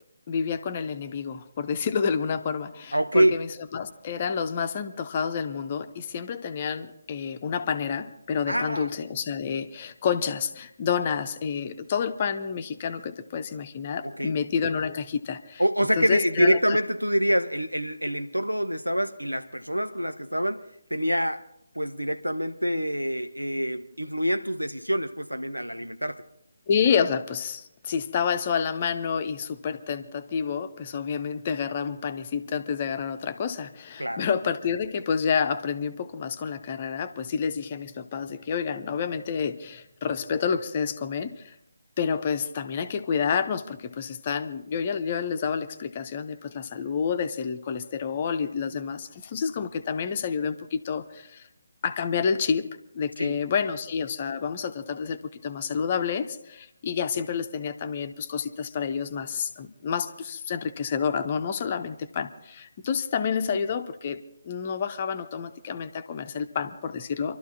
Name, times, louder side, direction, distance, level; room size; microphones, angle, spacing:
voice 1, 0.3-15.6 16.0-16.8 26.7-41.5 42.0-51.5 51.8-52.7 52.9-67.4, left 6 dB, 30° left, 0.8 m, -29 dB
voice 2, 2.9-3.4 8.5-8.9 14.0-14.3 15.6-21.4 21.7-26.2 34.0-34.2 53.2-53.4, equal, 90° right, 0.9 m, -26 dB
28.5 x 12.5 x 2.9 m
figure-of-eight pair, 145°, 0 cm